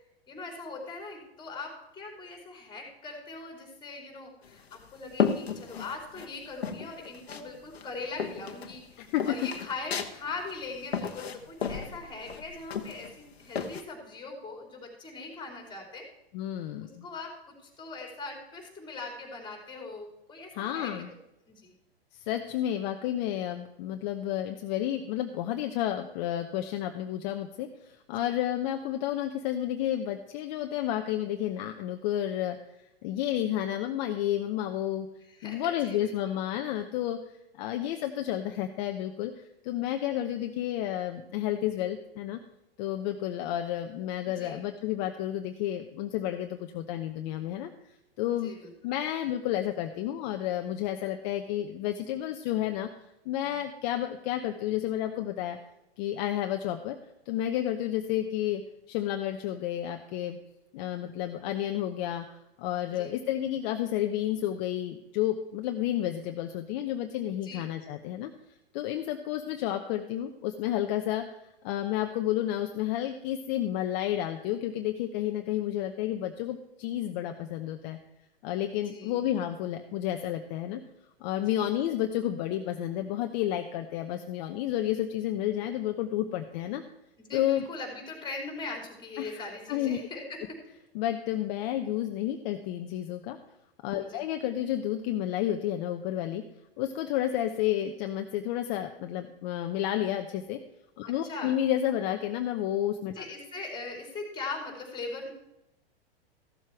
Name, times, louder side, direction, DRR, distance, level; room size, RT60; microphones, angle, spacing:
voice 1, 0.3-16.1 16.8-17.3 17.6-21.1 21.5-21.7 28.1-28.3 35.4-36.3 44.2-44.6 48.4-48.7 62.9-63.1 67.4-67.7 78.7-79.2 81.3-81.6 87.3-90.6 94.0-94.2 101.0-101.5 103.1-105.3, left 3 dB, 15° left, 2 dB, 3.2 m, -41 dB
sound 1, 4.4-6.3 6.6-7.5 7.7-13.8, left 7 dB, 85° left, 1.1 m, -33 dB
voice 2, 9.0-9.3 16.3-17.1 20.5-21.1 22.1-32.6 33.0-35.1 35.4-37.2 37.5-42.4 42.8-47.7 48.2-48.5 48.8-52.9 53.2-55.6 56.0-57.0 57.3-58.6 58.9-60.4 60.7-68.3 68.7-78.0 78.4-80.8 81.2-86.8 87.3-87.6 89.2-90.0 90.9-93.4 93.8-96.4 96.8-100.6 101.0-103.2, left 12 dB, 45° left, 5 dB, 0.8 m, -31 dB
14.5 x 7.4 x 4.5 m, 0.88 s
hypercardioid pair, 115°, 31 cm